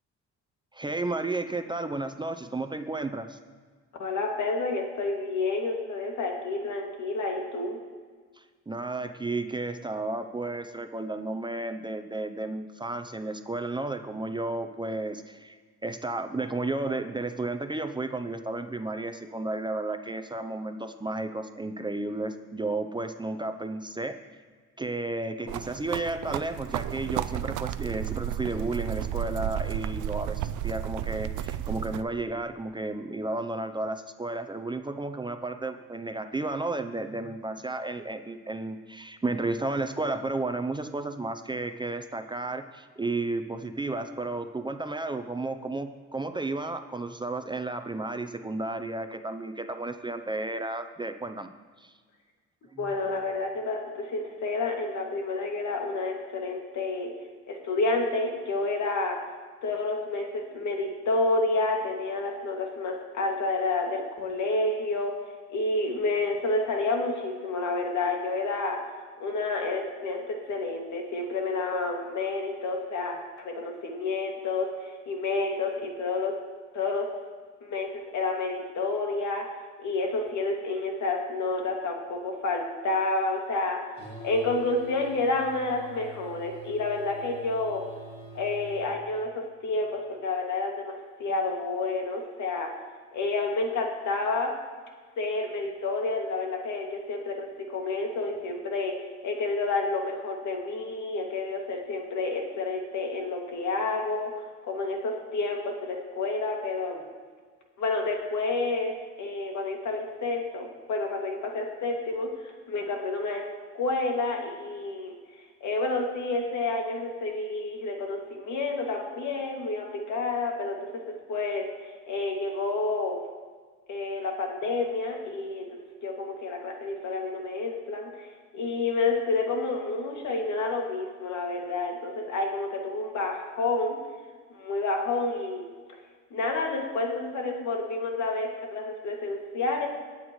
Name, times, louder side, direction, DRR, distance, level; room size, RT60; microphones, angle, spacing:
voice 1, 0.7-3.4 8.4-15.6 15.8-24.2 24.8-51.5 51.8-51.9 52.7-52.9, right 2 dB, 15° right, 7 dB, 0.6 m, -33 dB
voice 2, 4.0-7.8 52.8-57.1 57.5-59.2 59.6-65.1 65.5-68.8 69.2-76.3 76.7-77.1 77.6-79.5 79.8-83.8 84.2-87.8 88.3-92.7 93.1-94.5 95.2-98.9 99.2-107.1 107.8-113.4 113.7-115.2 115.6-120.9 121.3-123.2 123.9-128.3 128.5-134.0 134.5-135.7 136.3-139.9, left 3 dB, 70° left, 1 dB, 2.4 m, -29 dB
sound 1, 25.5-32.0, right 12 dB, 80° right, 0.5 m, -32 dB
sound 2, 84.0-88.9, right 2 dB, 20° left, 2.5 m, -45 dB
20.5 x 8.2 x 3.2 m, 1.5 s
cardioid pair, 90°, 30 cm